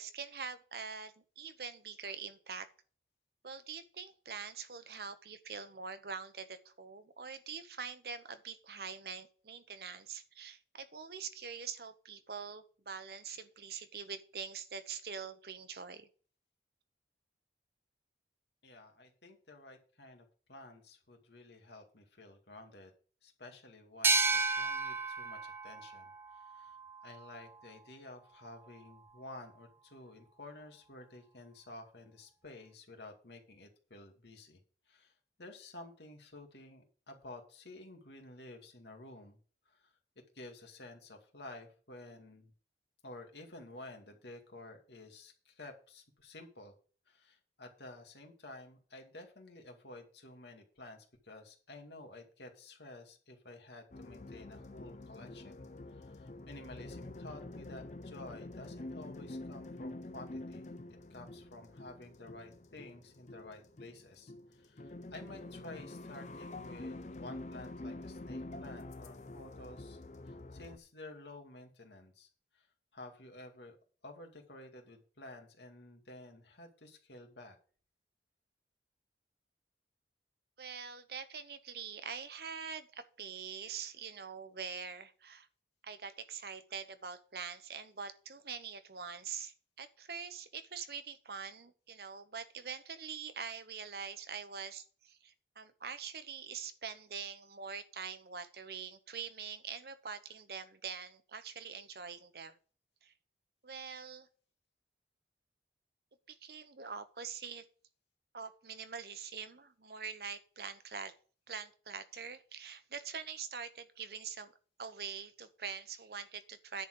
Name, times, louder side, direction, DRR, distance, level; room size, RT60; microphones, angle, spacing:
voice 1, 0.0-2.7 3.4-16.1 80.6-85.5 85.8-102.6 103.0-103.1 103.6-104.3 106.3-107.7 108.3-111.1 111.5-114.5 114.8-116.9, right 6 dB, 60° right, 11 dB, 0.9 m, -44 dB
voice 2, 18.6-22.9 23.2-26.8 27.0-34.6 34.9-39.4 39.7-40.0 40.3-42.5 43.0-46.7 47.1-60.7 61.1-72.3 72.5-72.7 72.9-73.8 74.0-77.6, left 2 dB, 75° left, 3 dB, 2.2 m, -52 dB
sound 1, 24.0-27.4, right 3 dB, 15° right, 0.4 m, -33 dB
sound 2, 53.9-70.8, left 2 dB, 40° left, 0.6 m, -47 dB
10.0 x 4.2 x 7.7 m, 0.40 s
head